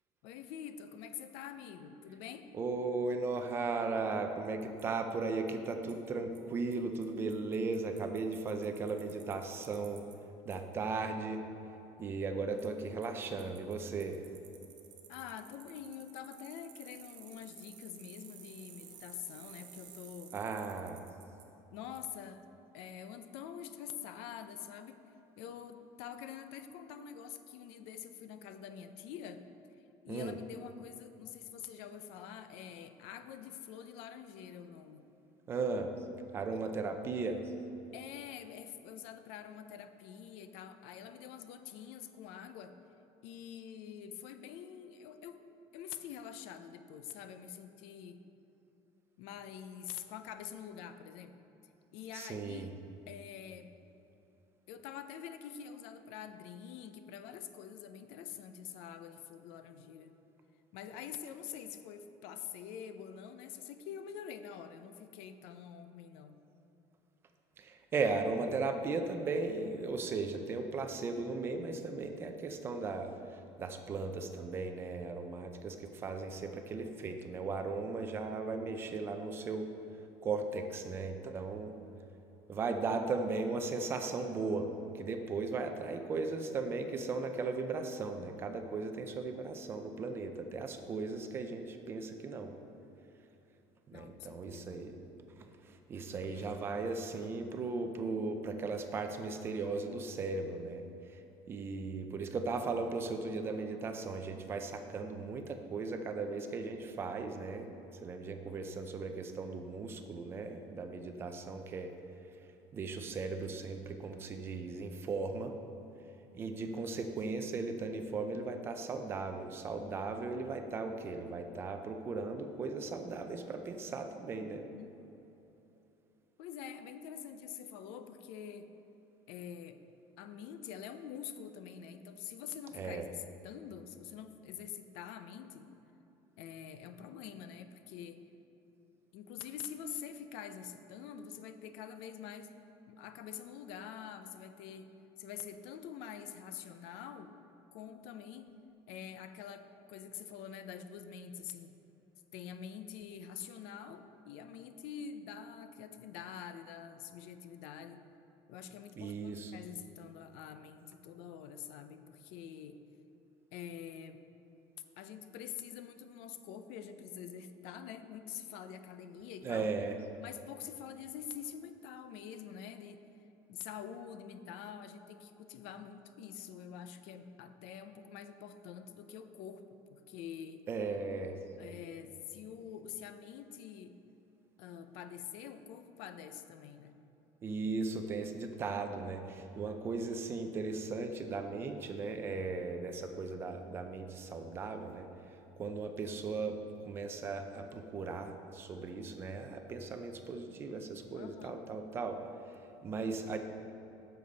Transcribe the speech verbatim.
Oi, Vitor, como é que você tá, amigo? Tudo bem? Oi, Nohara, como é que tá por aí? Aqui tá tudo tranquilo, tudo beleza. Acabei de fazer aquela meditação da tarde e agora eu tô aqui relaxando. E você? Ah, tô bem. Eu tava até querendo umas dicas mesmo de meditação, né? Porque eu tô, Ah, nossa, é, eu ando tão estressada, sabe? Eu tava querendo até te contar um negócio que um dia desse eu fui na casa da minha tia e ela me deu uma coisa, não sei se você já ouviu falar, é água de flor de laranjeira, é o nome. ah, aromaterapia? É, é é usado para aromaterapia e tal. Aí ela me deu umas gotinhas com água e foi bem. Eu, eu, eu me senti relaxada depois, sabe? Eu me senti mais com a cabeça no lugar, por exemplo. E aí, Sim. é, eu tava até vendo aqui que é usado para drink, para várias coisas. É bem interessante essa água de flor de laranjeira. Mas aí, assim, eu não sei se foi placebo ou não, né? Só sei que eu melhorei na hora. Eu não fiquei tão ruim, não. É, a aromaterapia também, ou seja, tem o placebo no meio, mas também tem a questão da- das plantas também, né, aromáticas que fazem sempre aquele efeito, né? O aroma já vai mexer lá no seu córtex, né? Então vai dar também uma sensação boa, que depois vai atrair coisas também que são naquela vibração, né? Cada coisa tem sua vibração no planeta, até as coisas que a gente pensa que não, né? Não, com Então isso certeza. aí isso aí já vai assim pro, pro, para aquelas partes misteriosas do cérebro, né? E por isso que eu estava falando para você outro dia da meditação, a gente vai sacando muita coisa cada vez que a gente faz, né? Você lembra de gente conversando sobre a questão do músculo, né? Da meditação que é, deixa o cérebro sempre, como se diz, em forma e de consequência ele estando em forma ele vai estar saudável. Saudável ele vai estar o quê? Ele vai estar procurando coisas saudáveis para pensar também, né? Pois é, é bem interessante isso que você falou, porque é, a mente, ela é um músculo também, né? Então, se você não ficar exercitando, se você não exercitar a mente, é, é um problema, né? Porque, inclusive, se você ficar exercitando, você vai ter cada vez mais a cabeça no lugar, você vai ter, você vai ser tanto mais racional, como também é, aquela coisa que você falou, né? Das duas mentes, assim. Tem a mente racional e a mente da criatividade, da subjetividade. Eu acho que é muito importante ficar Isso. exercitando a, a mente toda hora, sabe? Porque é, a gente precisa muito do nosso corpo e a gente precisa exercitar, né? Muito se fala de academia e tal, mas pouco se fala de exercício mental mesmo, né? De, de saúde mental. A gente tem que cultivar muito isso. Eu acho que é até um pouco mais importante do que o corpo, porque é, se, o, se a mente ah, padecer, o corpo padece também, né? E isso tem esse ditado, né? E uma coisa assim interessante da mente, né? É nessa coisa da, da mente saudável, né? Quando uma pessoa começa a procurar sobre isso, né? Ah, pensamentos positivos, essas coisas, tal, Aham. tal, tal. Mas a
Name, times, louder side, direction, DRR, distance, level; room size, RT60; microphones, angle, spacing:
voice 1, 0.2-2.5 15.1-20.4 21.7-22.4 22.7-25.0 25.4-29.4 30.0-35.0 37.9-42.7 43.2-45.5 45.7-48.2 49.2-51.4 51.9-52.7 53.1-53.7 54.7-60.1 60.7-66.4 93.9-95.0 96.1-96.7 124.5-125.0 126.4-128.7 129.3-129.8 130.2-135.7 136.4-138.2 139.1-142.5 142.9-144.9 145.2-147.3 147.7-148.5 148.9-151.7 152.3-158.0 158.5-162.8 163.5-164.2 165.0-169.6 170.2-179.6 179.9-180.7 181.6-183.9 184.6-187.0 201.1-201.6, left 9 dB, 65° left, 10 dB, 0.5 m, -46 dB
voice 2, 2.5-10.0 10.5-11.4 12.0-14.2 20.3-21.1 30.1-30.4 35.5-36.0 36.3-37.5 52.1-52.7 67.6-79.7 80.2-81.7 82.5-92.6 93.9-94.9 95.4-111.9 112.7-115.5 116.3-124.6 132.7-133.1 158.9-159.6 169.4-170.0 180.7-181.4 187.4-202.2 202.5-203.4, right 4 dB, 20° right, 6 dB, 0.5 m, -37 dB
Bicycle, 4.8-4.9 5.9-6.0 6.4-6.5 6.7-6.8 7.0-7.1 7.3-10.2 10.5-10.6 12.6-12.7 13.0-21.4 22.0-22.1, right 9 dB, 45° right, 0.8 m, -55 dB
10.5 x 6.9 x 4.0 m, 3.0 s
cardioid pair, 180°, 11 cm